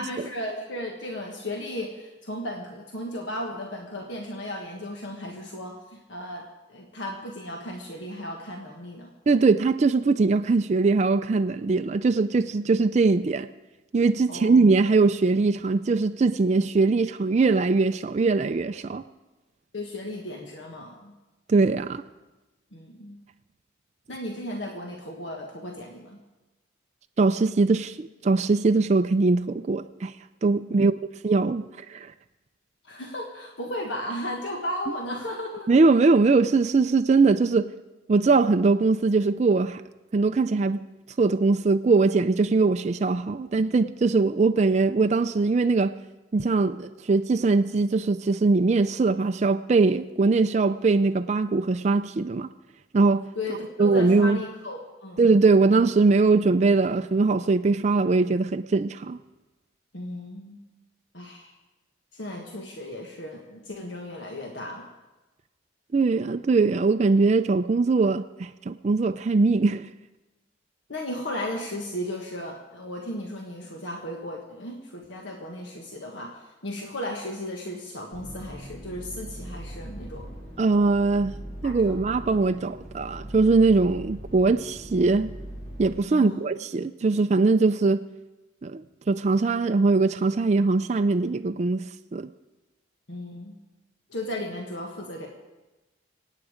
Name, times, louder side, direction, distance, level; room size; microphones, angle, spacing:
voice 1, 0.0-9.1 14.3-14.6 19.7-21.1 21.8-21.9 22.7-23.2 24.1-26.2 30.7-31.0 32.8-35.7 53.3-55.2 59.9-60.6 61.1-61.5 62.1-64.9 70.9-80.3 81.6-82.0 86.1-86.4 93.1-93.6 94.1-95.3, left 1 dB, 75° left, 1.5 m, -35 dB
voice 2, 9.3-13.5 13.9-19.0 21.5-22.0 27.2-30.1 30.4-31.0 31.2-32.1 35.7-37.7 38.1-39.8 40.1-40.8 41.2-45.9 46.3-52.5 52.9-53.3 53.8-54.4 55.2-59.2 65.9-69.9 80.6-81.4 81.6-85.3 85.8-88.0 88.6-92.3, right 3 dB, 35° right, 0.4 m, -21 dB
sound 1, 78.1-85.9, equal, 45° left, 3.4 m, -40 dB
24.0 x 9.2 x 5.0 m
head